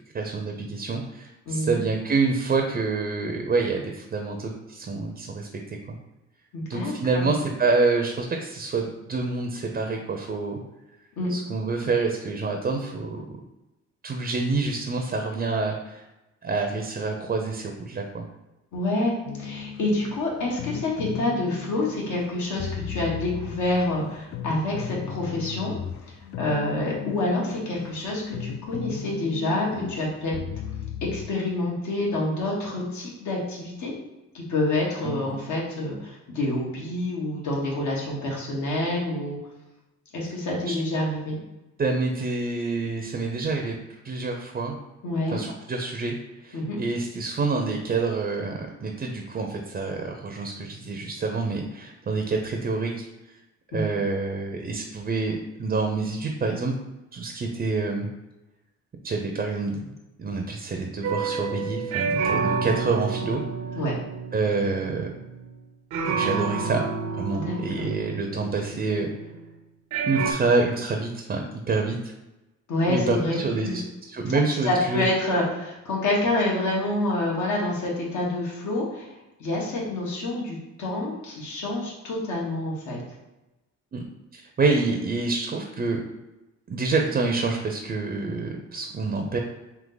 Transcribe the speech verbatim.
Création d'application, ça Mmh. vient qu'une fois que ouais, il y a des fondamentaux qui sont qui sont respectés, quoi. Donc finalement, c'est D'accord. pas, heu, je pense pas que ce soit deux mondes séparés, quoi. Faut ce Mmh. qu'on veut faire et ce que les gens attendent, faut tout le génie justement, ça revient à à réussir à croiser ces routes-là, quoi. Ouais et du coup, est-ce que cet état de flow, c'est quelque chose que tu as découvert, heu, avec cette profession? Heu, ou alors c'est quelque chose que tu connaissais déjà, que tu as peut-être expérimenté dans d'autres types d'activités? Qui peuvent être, heu, en fait, heu, des hobbies ou dans des relations personnelles ou est-ce que ça t'est déjà arrivé? Ça m'était ça m'est déjà arrivé plusieurs fois, enfin Ouais. sur plusieurs sujets Mmh mh. et c'était souvent dans des cadres, heu, mais peut-être du coup, en fait, ça rejoint ce que je disais juste avant, mais dans des cadres très théoriques, Mmh mh. heu et ça pouvait dans mes études, par exemple, tout ce qui était, hem, j'avais par exemple d on appelait ça les devoirs surveillés, enfin des cours de quatre heures en philo, Ouais. heu, j'adorais ça, vraiment D'accord. et le temps passait, heu, ultra, ultra vite, enfin hyper vite Ouais, mais c'est par contre vrai. sur des Mmh. s sur Ça même sur des ça peut sujets être, heu, quand quelqu'un est vraiment, heu, voilà, dans cet état de flow, il y a cette notion du temps qui change totalement, en fait. Mmh. Ouais et et je trouve que déjà le temps il change parce que parce qu'on en perd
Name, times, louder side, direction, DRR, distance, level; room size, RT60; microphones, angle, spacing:
voice 1, 0.1-6.0 6.7-10.6 11.3-13.3 14.0-16.1 16.4-18.2 35.0-35.4 40.7-40.8 41.8-43.7 44.0-44.7 45.3-46.1 46.4-53.1 53.7-56.7 57.1-58.1 59.0-63.4 64.3-65.1 66.0-66.9 67.2-69.1 70.0-72.0 72.8-75.1 83.9-84.0 84.3-86.0 86.7-89.4, right 3 dB, 30° right, 3 dB, 0.5 m, -27 dB
voice 2, 1.5-1.8 6.5-7.3 11.2-11.3 18.7-25.8 26.0-30.4 31.1-33.9 34.3-39.4 40.1-41.3 45.0-45.4 46.5-46.8 53.7-53.8 63.7-64.0 67.3-67.9 72.7-73.4 73.6-73.8 74.6-79.1 79.4-83.0, left 1 dB, 70° left, -3 dB, 1.5 m, -27 dB
sound 1, 19.3-31.3, left 8 dB, 50° left, 0.4 m, -36 dB
sound 2, 61.0-65.6 65.9-69.5 69.9-70.3, right 5 dB, 70° right, 0.6 m, -30 dB
3.6 x 2.8 x 3.9 m, 0.99 s
cardioid pair, 90°, 30 cm